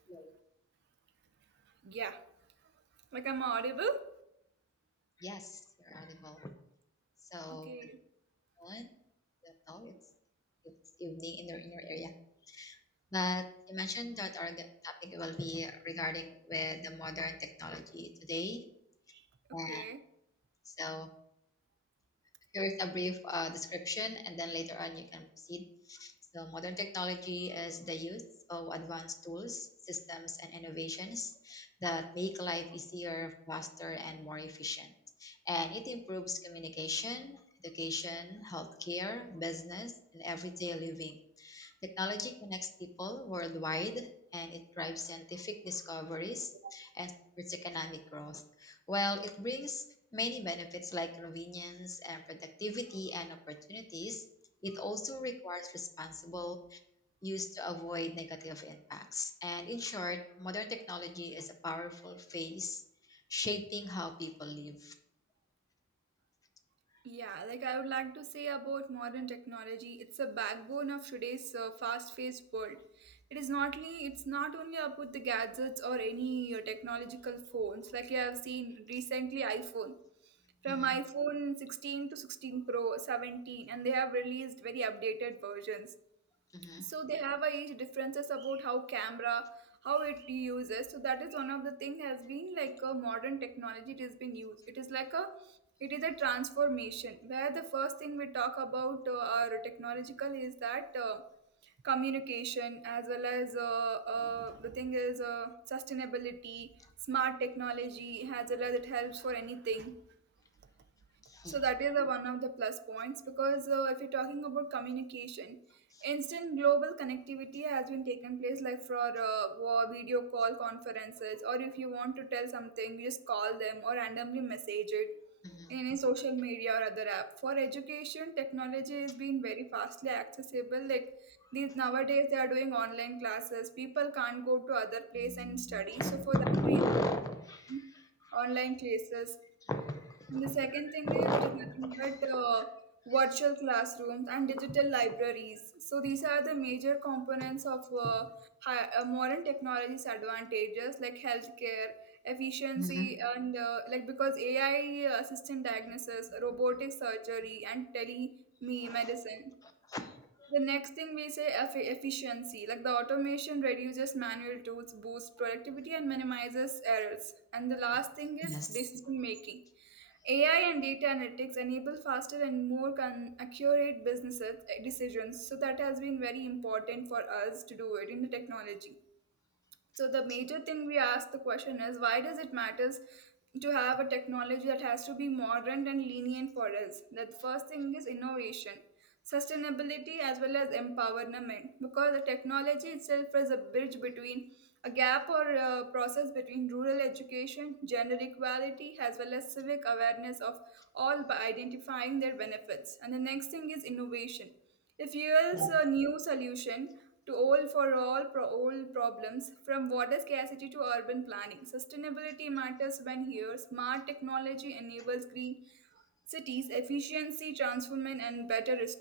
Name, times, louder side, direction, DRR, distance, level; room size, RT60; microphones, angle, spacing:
voice 1, 1.8-2.2 3.1-4.0 7.5-8.0 19.7-20.0 67.0-72.8 73.0-79.9 80.6-85.9 86.9-89.4 89.8-95.3 95.8-101.2 101.8-106.7 107.1-109.9 111.5-115.6 116.0-125.1 125.7-130.3 130.5-131.0 131.5-136.0 136.3-136.4 136.7-136.8 137.7-137.8 138.3-139.3 140.3-142.7 143.1-145.6 145.9-148.3 148.6-151.9 152.2-158.3 158.6-159.5 160.5-167.2 167.5-169.6 169.9-179.0 180.0-183.2 183.5-188.8 189.3-194.4 194.8-204.5 205.0-206.9 207.3-215.5 216.3-218.9, right 5 dB, 55° right, 12 dB, 0.4 m, -34 dB
voice 2, 5.2-6.5 7.3-7.9 8.6-8.9 9.4-9.9 11.0-12.1 12.5-12.8 13.1-18.6 19.5-19.8 20.7-21.1 22.5-28.2 28.5-34.9 35.2-41.7 42.0-42.7 43.0-47.1 47.4-49.8 50.1-54.2 54.6-56.8 57.2-62.8 63.1-64.9 80.7-80.9 86.5-86.9 111.2-111.6 115.9-116.0 125.4-125.8 135.2-138.4 139.7-141.5 141.9-142.2 148.0-148.1 152.8-153.1 158.8-159.1 159.6-160.5 168.4-168.7 205.5-205.7, left 1 dB, 15° left, 8 dB, 0.6 m, -39 dB
10.5 x 5.7 x 2.6 m, 0.77 s
head